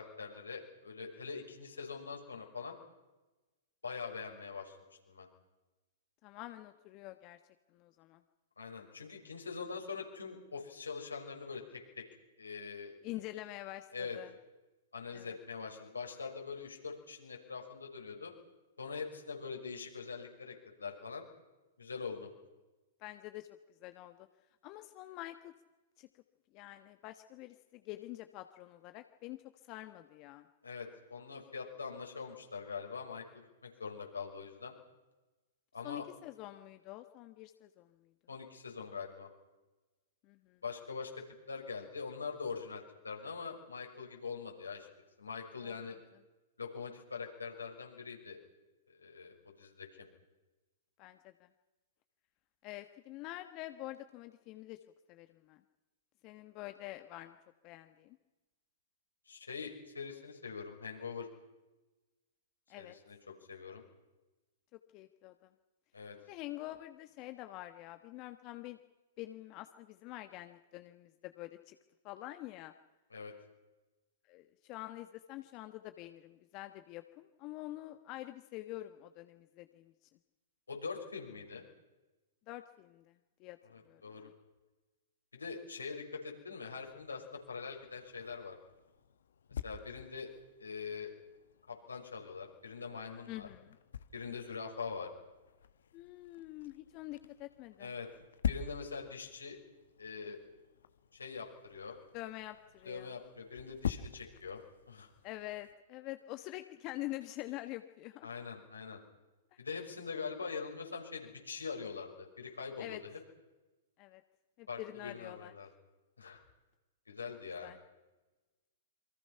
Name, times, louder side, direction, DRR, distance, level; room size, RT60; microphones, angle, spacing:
voice 1, 0.0-2.8 3.8-5.3 8.6-12.0 12.4-13.0 13.9-14.2 14.9-18.3 18.8-21.3 21.8-22.3 30.6-34.7 35.7-36.0 38.3-39.3 40.6-44.9 45.2-46.0 46.6-48.4 49.0-50.1 59.3-61.3 62.8-63.8 65.9-66.2 73.1-73.3 80.7-81.6 83.6-84.3 85.3-88.6 89.5-90.3 90.6-91.1 91.7-93.5 94.1-95.1 97.8-98.1 98.5-99.6 100.0-100.4 101.1-102.0 102.8-104.6 104.9-105.1 108.2-109.0 109.6-113.2 114.7-115.7 116.2-116.4 117.1-117.7, left 5 dB, 90° left, 1 dB, 6.2 m, -43 dB
voice 2, 6.2-7.4 7.7-8.2 13.0-14.3 15.1-15.4 23.0-23.5 23.8-24.3 24.6-25.5 26.0-26.1 26.5-29.4 29.7-30.5 35.8-38.0 40.2-40.6 45.6-45.8 51.0-51.5 52.6-54.8 55.1-55.6 56.2-57.4 57.6-58.2 62.7-62.9 64.7-65.5 66.3-68.8 69.2-71.8 72.0-72.7 74.3-79.9 82.5-83.6 83.8-84.3 93.3-93.8 95.9-97.9 102.1-103.1 105.2-108.3 109.5-109.6 112.8-113.0 114.0-114.2 114.6-115.5 117.6-117.8, left 16 dB, 40° left, 8 dB, 1.4 m, -46 dB
sound 1, 86.8-105.7, left 8 dB, 75° left, 1.2 m, -46 dB
28.5 x 23.5 x 5.8 m, 1.1 s
hypercardioid pair, 115°, 0 cm